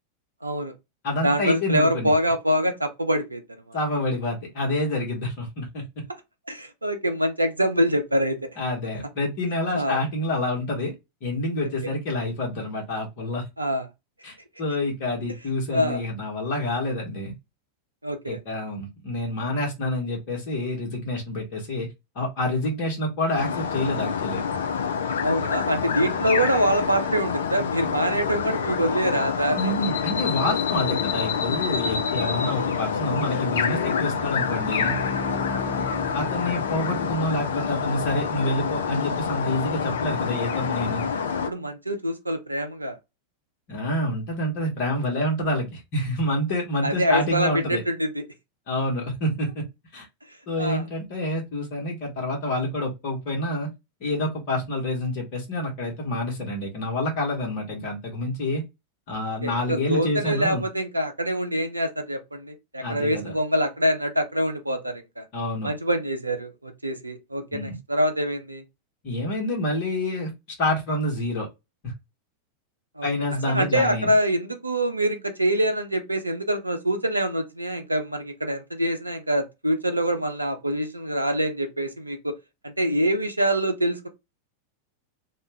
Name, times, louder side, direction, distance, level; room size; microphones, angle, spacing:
voice 1, 0.4-0.7 1.2-3.4 3.7-3.8 6.5-8.4 9.7-10.0 13.6-13.9 15.7-16.0 18.0-18.4 25.2-29.7 41.0-43.0 46.8-48.2 50.6-50.8 59.4-65.2 65.6-68.6 73.0-73.1 73.4-82.4 82.6-84.1, equal, 85° right, 0.5 m, -25 dB
voice 2, 1.0-2.1 3.7-6.0 8.6-10.9 11.2-13.5 14.2-17.3 18.3-21.9 22.1-24.4 29.6-35.0 36.1-41.0 43.7-47.8 48.7-49.7 49.9-50.1 50.5-53.7 54.0-58.6 59.1-60.6 62.8-63.3 65.3-65.7 67.5-67.8 69.0-70.3 70.6-71.5 71.8-71.9 73.0-74.1, left 1 dB, 45° left, 1.0 m, -27 dB
sound 1, 23.4-41.5, left 6 dB, 65° left, 0.3 m, -27 dB
Bowed string instrument, 34.1-37.7, left 2 dB, ahead, 0.6 m, -36 dB
2.4 x 2.1 x 3.2 m
figure-of-eight pair, 90°, 0 cm